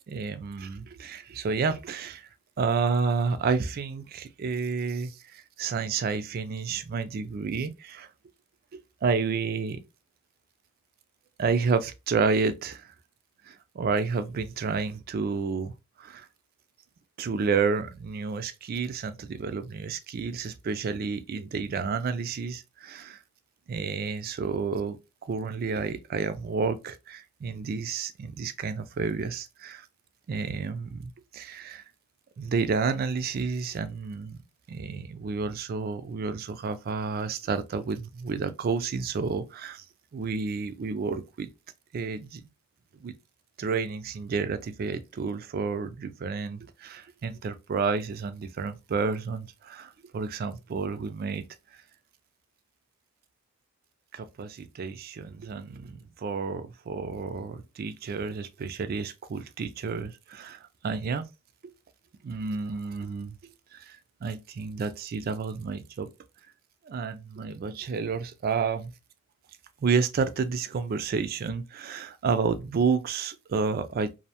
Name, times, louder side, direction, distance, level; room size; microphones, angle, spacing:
voice 1, 0.1-2.2 2.6-8.1 8.7-9.8 11.4-12.9 13.5-15.7 16.0-16.3 17.2-23.2 23.7-25.0 25.3-29.8 30.3-31.8 32.4-34.4 34.7-39.8 40.1-41.5 41.9-42.4 43.0-43.1 43.6-51.4 54.1-61.3 62.2-63.4 63.7-66.1 66.9-68.9 69.8-74.2, right 5 dB, 45° right, 0.3 m, -30 dB
2.6 x 2.1 x 2.7 m
head